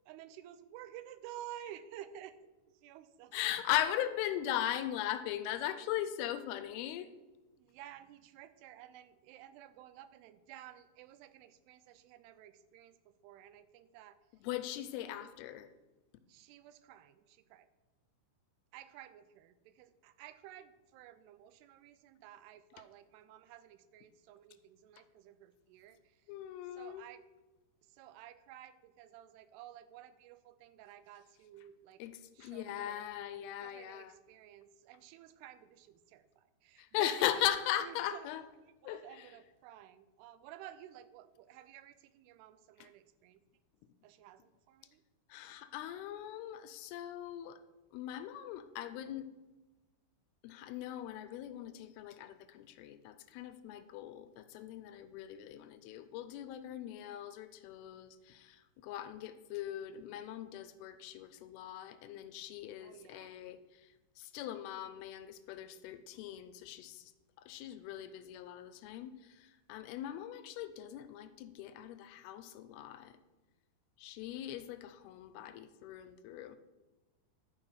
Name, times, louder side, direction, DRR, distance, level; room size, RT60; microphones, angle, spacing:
voice 1, 0.1-3.4 7.6-14.2 16.3-17.7 18.7-26.3 26.7-27.2 27.8-32.0 32.4-33.1 33.6-37.4 37.8-38.3 38.8-43.4 44.0-45.0 62.8-63.5, right 12 dB, 90° right, 13 dB, 2.7 m, -53 dB
voice 2, 3.3-7.1 14.4-15.7 26.3-27.1 32.0-34.1 36.8-38.4 38.8-39.3 45.3-47.6 47.9-49.3 50.4-67.1 67.4-73.2 74.0-76.6, left 12 dB, 80° left, 11 dB, 2.4 m, -39 dB
11.5 x 4.8 x 5.6 m, 1.1 s
omnidirectional pair, 4.6 m